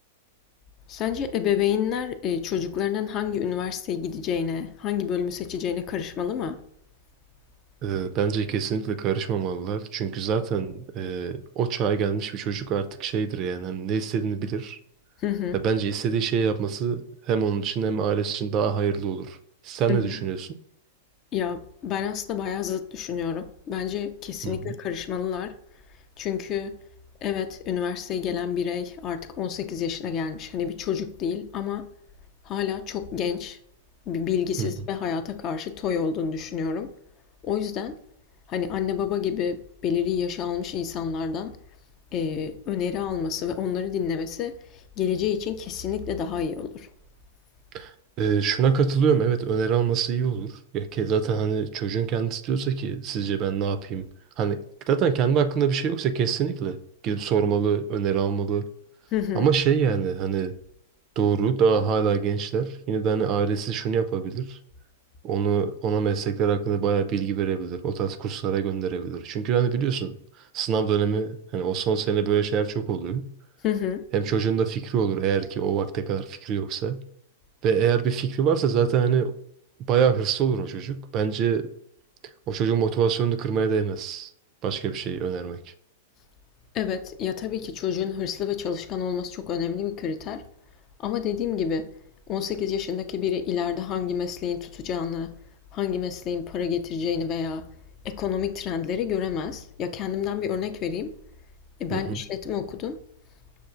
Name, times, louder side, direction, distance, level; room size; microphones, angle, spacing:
voice 1, 0.9-6.6 15.2-15.6 19.9-20.2 21.3-25.6 26.2-26.8 27.2-31.9 32.4-33.6 34.1-36.9 37.4-38.0 38.5-41.5 42.1-46.9 59.1-59.5 73.6-74.0 86.7-90.5 91.0-91.9 92.3-95.4 95.7-97.7 98.0-101.1 101.8-103.0, left 8 dB, 40° left, 0.4 m, -29 dB
voice 2, 7.8-14.8 15.5-19.4 19.6-20.5 24.4-24.7 34.6-34.7 47.7-54.0 54.4-54.6 54.9-56.8 57.0-58.7 59.3-60.5 61.2-64.6 65.2-70.2 70.5-73.3 74.1-77.0 77.6-79.3 79.9-81.7 82.5-84.3 84.6-85.6 101.9-102.2, right 7 dB, 40° right, 0.4 m, -25 dB
6.4 x 2.4 x 2.5 m
hypercardioid pair, 105°, 0 cm